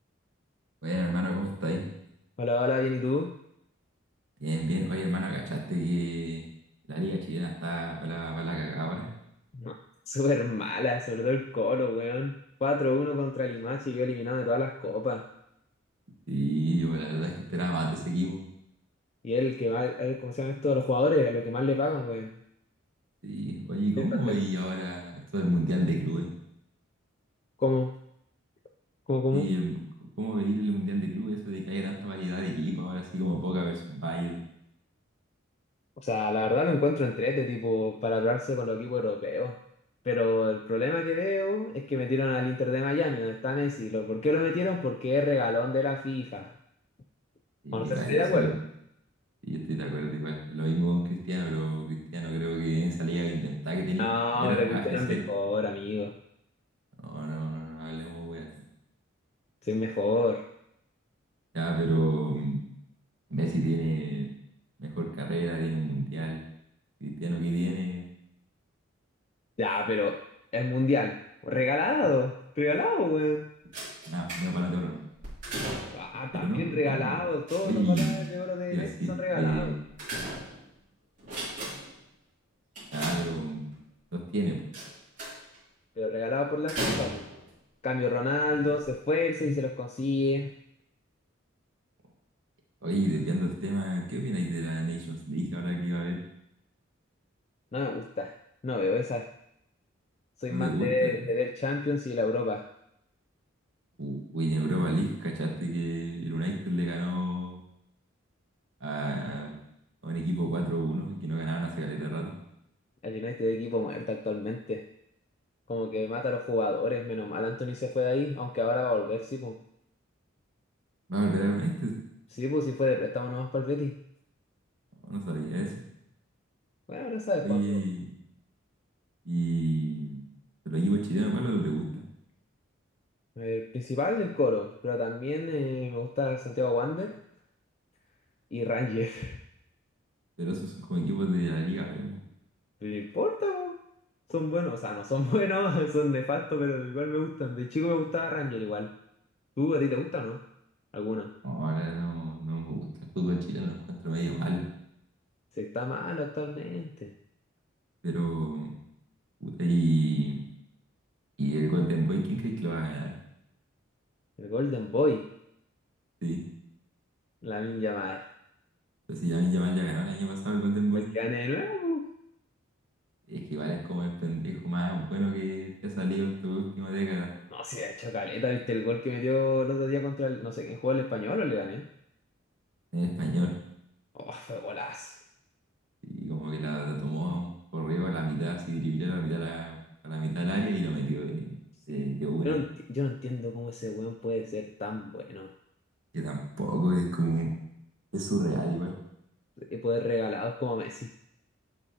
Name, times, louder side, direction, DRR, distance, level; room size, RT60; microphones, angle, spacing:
voice 1, 0.8-1.9 4.4-6.4 6.9-9.1 16.3-18.4 23.2-26.3 29.3-29.8 30.2-34.4 47.6-48.5 49.4-55.2 57.0-58.5 61.5-62.6 63.3-64.3 64.8-66.4 67.0-68.1 74.1-75.0 76.3-77.2 77.6-78.2 78.7-79.8 82.9-83.8 84.1-84.7 92.8-96.2 100.5-101.3 104.0-107.6 108.8-109.6 110.0-112.3 121.1-122.0 125.1-125.7 127.4-128.1 129.2-130.2 130.6-132.0 140.4-142.2 151.4-152.9 153.1-154.6 158.0-158.8 159.4-160.4 161.4-163.2 166.2-166.4 169.1-171.1 173.3-177.3 182.9-183.5 186.0-189.8 190.0-191.6 191.9-192.6 196.1-197.5 198.1-198.9, right 1 dB, 70° right, 0 dB, 1.4 m, -30 dB
voice 2, 2.4-3.3 9.5-9.7 10.1-15.2 19.2-22.3 24.0-24.2 27.6-27.9 29.1-29.5 36.0-39.6 40.0-46.5 47.7-48.5 54.0-56.1 59.6-60.4 69.6-70.2 70.5-71.2 71.4-73.5 75.9-79.7 86.0-87.2 87.8-90.5 97.7-98.3 98.6-99.3 100.4-102.6 113.0-114.8 115.7-119.6 122.4-124.0 126.9-127.8 133.4-137.2 138.5-139.4 142.8-143.8 144.3-148.9 149.6-150.4 150.9-151.3 155.6-157.1 164.4-165.2 167.4-168.2 170.9-172.1 177.5-181.8 184.1-185.1 192.4-195.5 199.6-201.1, left 2 dB, 30° left, 4 dB, 0.3 m, -29 dB
sound 1, 73.7-74.8 75.2-76.2 77.5-78.5 79.5-80.8 81.2-82.0 82.7-83.7 84.7-85.6 86.7-87.5 88.3-88.5 88.8-88.9, right 1 dB, 40° right, 3.1 m, -36 dB
11.0 x 5.3 x 2.8 m, 0.76 s
head